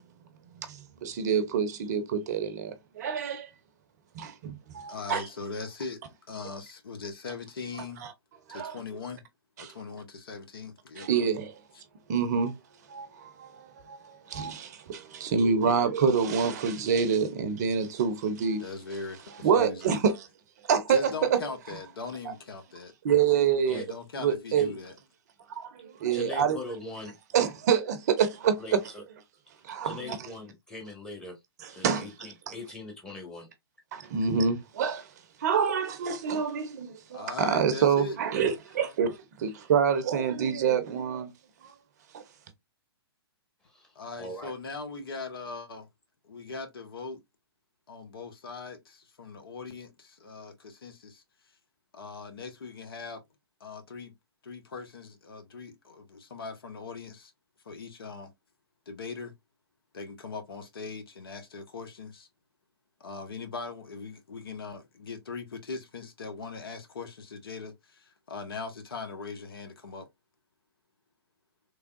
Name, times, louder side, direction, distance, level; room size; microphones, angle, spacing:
voice 1, 0.7-3.5 4.1-5.2 8.0-8.1 8.5-8.8 9.6-9.7 11.0-11.5 12.1-12.6 12.9-18.6 19.4-20.3 20.7-21.4 23.0-23.8 24.2-24.7 25.6-26.6 27.3-28.6 29.6-30.2 31.6-32.1 33.9-35.1 35.4-41.3 41.6-41.7 42.1-42.2, right 7 dB, 40° right, 0.6 m, -27 dB
voice 2, 4.9-6.0 6.3-8.0 8.5-9.2 9.6-11.1 18.6-20.0 20.9-22.9 23.7-24.9 37.1-38.2 43.9-45.9 46.2-47.2 47.9-51.2 51.9-53.2 53.6-54.1 54.4-57.3 57.6-58.3 58.9-59.3 59.9-62.3 63.0-70.1, left 4 dB, 60° left, 1.0 m, -40 dB
voice 3, 26.1-27.1 28.6-29.0 29.8-31.4 31.7-33.5 43.6-44.5, left 2 dB, 5° left, 1.3 m, -41 dB
3.3 x 3.3 x 2.4 m
figure-of-eight pair, 120°, 14 cm